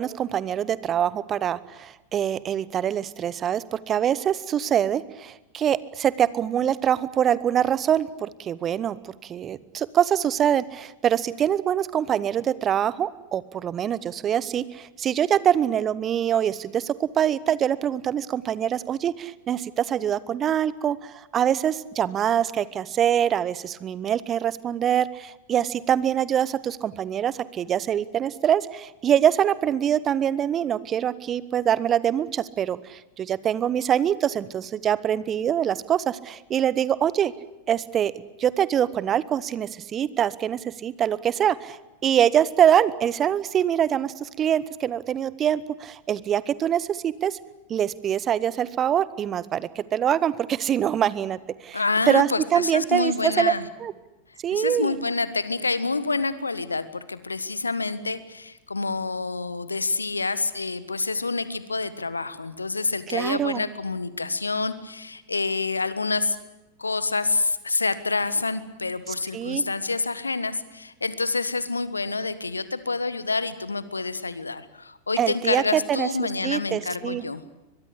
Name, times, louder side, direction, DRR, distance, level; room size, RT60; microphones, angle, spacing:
voice 1, 0.0-37.3 37.7-38.1 38.4-41.8 42.0-47.4 47.7-51.8 52.1-53.5 53.8-53.9 54.4-54.9 63.1-63.6 69.3-69.6 75.2-77.2, right 9 dB, 25° right, 19 dB, 1.0 m, -24 dB
voice 2, 51.7-53.7 54.5-66.4 66.8-77.4, left 3 dB, 80° left, 15 dB, 1.4 m, -27 dB
23.5 x 22.0 x 8.3 m, 1.0 s
figure-of-eight pair, 90°, 0 cm